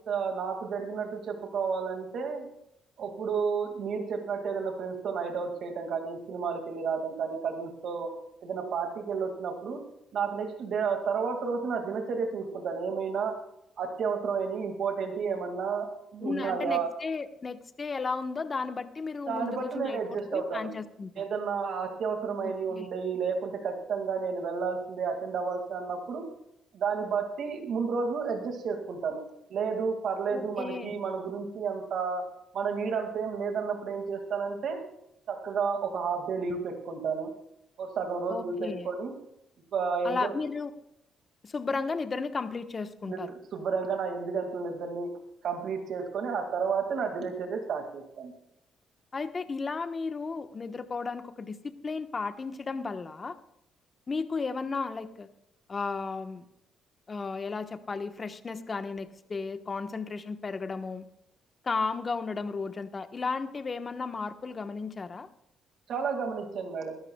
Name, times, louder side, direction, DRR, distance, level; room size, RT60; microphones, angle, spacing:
voice 1, 0.0-2.5 3.0-8.1 8.4-9.8 10.1-13.4 13.8-16.9 19.3-20.7 21.2-26.3 26.7-29.2 29.5-32.2 32.5-34.8 35.3-37.3 37.8-39.1 39.7-40.3 43.1-45.1 45.4-48.3 65.9-66.9, right 5 dB, 70° right, 4 dB, 2.1 m, -31 dB
voice 2, 16.2-21.2 22.4-22.9 30.3-31.0 38.3-38.9 40.0-40.7 41.4-43.3 49.1-51.6 51.8-53.4 54.1-55.3 55.7-56.5 57.1-61.1 61.6-65.3, left 4 dB, 35° left, 9 dB, 1.1 m, -34 dB
22.5 x 11.5 x 2.3 m, 0.80 s
cardioid pair, 90°, 0 cm